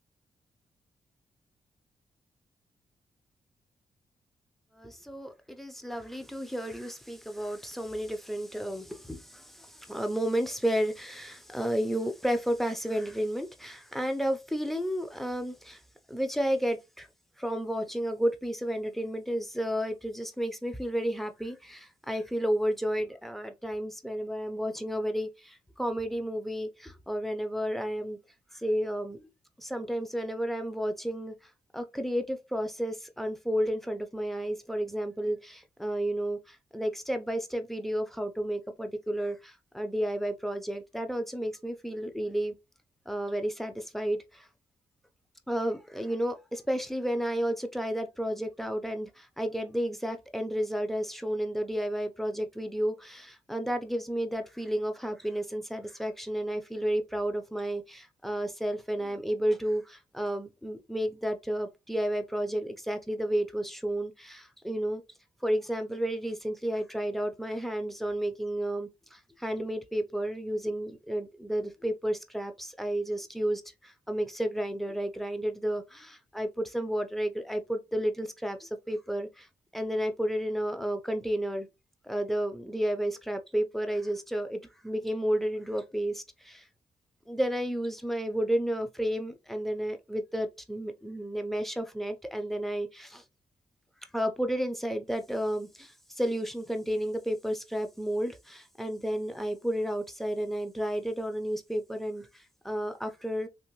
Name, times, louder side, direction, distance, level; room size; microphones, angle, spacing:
voice 1, 4.7-15.8 16.1-17.1 17.4-28.2 28.5-29.3 29.6-31.3 31.7-42.5 43.1-44.5 45.5-65.0 65.4-79.5 79.7-81.7 82.0-86.6 87.3-93.2 94.1-103.5, equal, ahead, 0.7 m, -32 dB
3.4 x 2.5 x 3.1 m
supercardioid pair, 50°, 13 cm